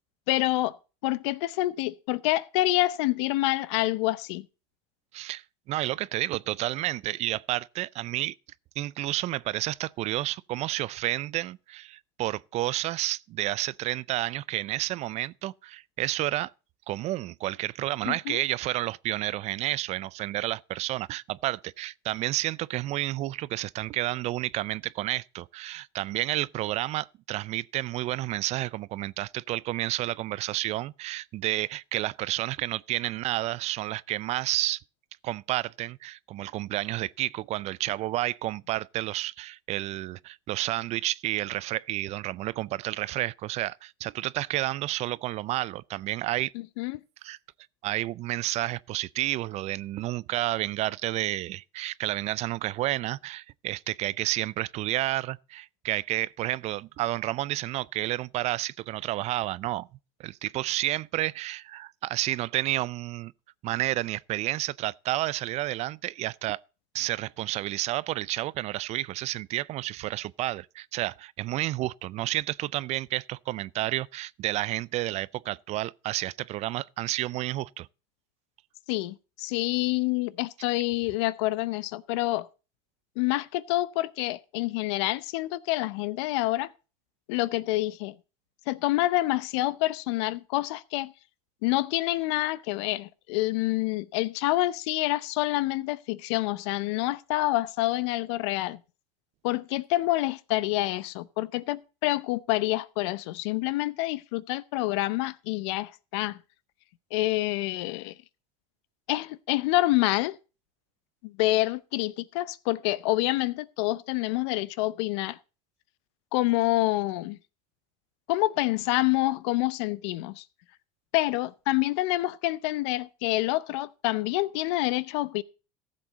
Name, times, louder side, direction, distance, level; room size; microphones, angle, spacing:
voice 1, 0.3-0.7 1.0-4.5 18.1-18.4 46.5-47.0 78.9-82.5 83.2-86.7 87.3-88.1 88.7-91.1 91.6-98.8 99.4-106.4 107.1-108.1 109.1-110.4 111.2-115.4 116.3-117.4 118.3-120.4 121.1-125.4, left 18 dB, 75° left, 0.7 m, -27 dB
voice 2, 5.1-8.3 8.8-16.5 16.9-34.8 35.2-46.5 47.2-47.4 47.8-59.9 60.2-63.3 63.6-66.6 66.9-77.9, right 16 dB, 50° right, 0.4 m, -30 dB
14.5 x 7.6 x 4.0 m
supercardioid pair, 100°, 14 cm